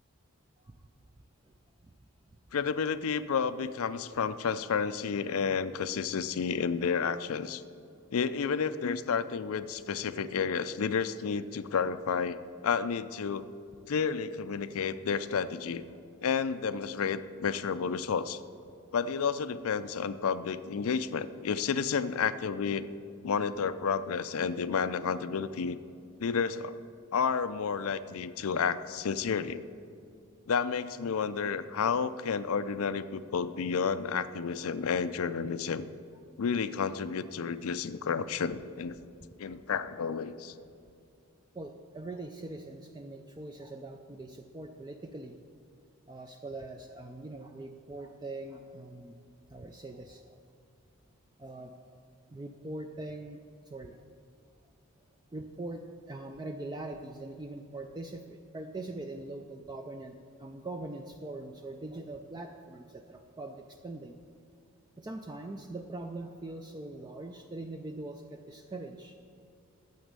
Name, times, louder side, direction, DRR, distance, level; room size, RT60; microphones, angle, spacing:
voice 1, 2.5-7.6 8.1-13.4 13.9-15.8 16.2-18.4 18.9-22.9 23.2-25.8 26.2-26.7 27.1-29.6 30.5-35.9 36.4-39.0 39.4-40.5, left 6 dB, 70° left, 13 dB, 0.4 m, -31 dB
voice 2, 41.5-45.4 46.1-49.2 49.5-50.4 51.4-52.0 52.3-53.4 53.7-54.0 55.3-64.2 65.0-69.1, right 2 dB, 20° right, 4 dB, 0.4 m, -42 dB
9.3 x 7.1 x 6.6 m, 2.5 s
head